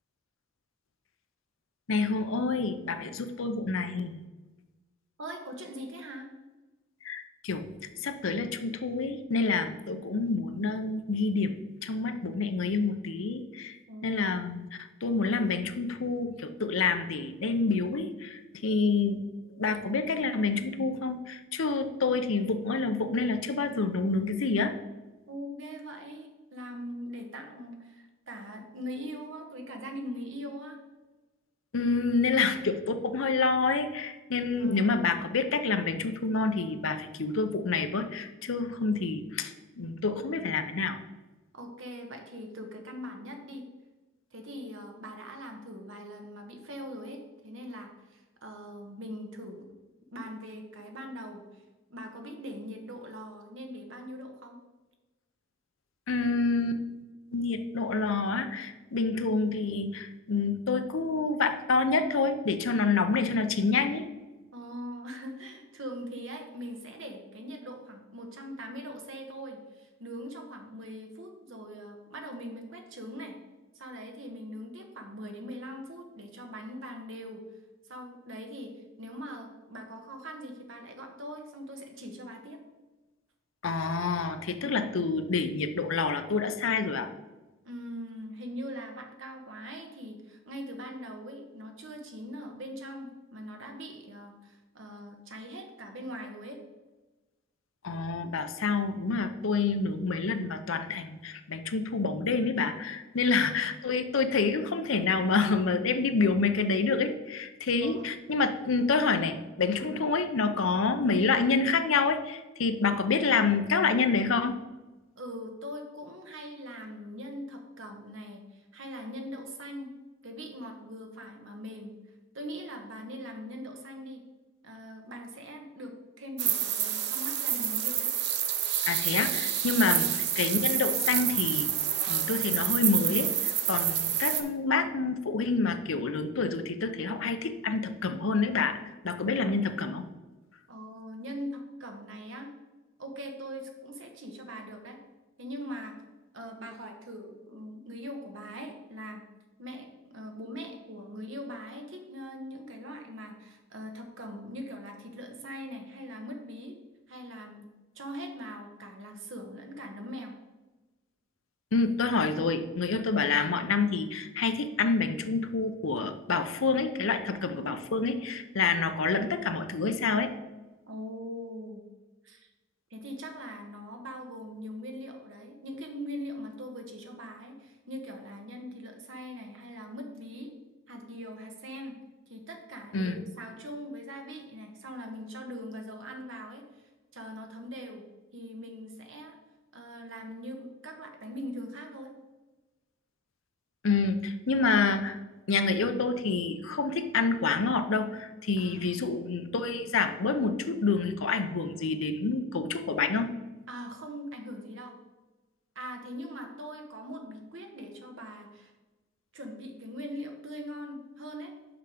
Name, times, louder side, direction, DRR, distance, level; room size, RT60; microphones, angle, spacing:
voice 1, 1.9-4.2 7.0-7.7 8.0-13.8 14.0-14.7 15.0-19.2 19.6-24.7 31.7-41.0 56.1-56.8 57.3-64.1 83.6-87.1 97.8-114.6 128.8-130.1 130.4-131.7 132.1-138.8 139.0-140.0 161.7-170.3 182.9-183.2 193.8-195.2 195.5-203.3, left 4 dB, 75° left, 9 dB, 0.6 m, -28 dB
voice 2, 5.2-6.3 13.9-14.2 25.3-30.8 32.7-32.8 34.6-35.0 41.5-43.6 44.3-49.6 50.1-51.6 51.9-54.6 64.5-73.3 73.7-77.4 77.9-78.7 79.0-82.6 84.6-84.9 87.6-96.6 103.3-103.4 107.8-108.0 109.7-110.0 115.2-119.9 120.2-121.9 122.3-124.2 124.6-128.1 139.3-139.6 140.7-142.5 143.0-145.0 145.4-145.9 146.3-149.2 149.6-156.8 157.1-157.7 157.9-160.3 170.9-171.8 172.2-172.5 172.9-180.5 180.9-181.9 182.3-188.0 188.3-189.4 189.7-192.1 198.6-199.2 203.7-204.9 205.7-208.7 209.3-211.5, equal, 70° right, 4 dB, 1.2 m, -41 dB
sound 1, 126.4-134.4, right 10 dB, 55° right, 0.6 m, -28 dB
6.0 x 5.7 x 4.9 m, 1.1 s
head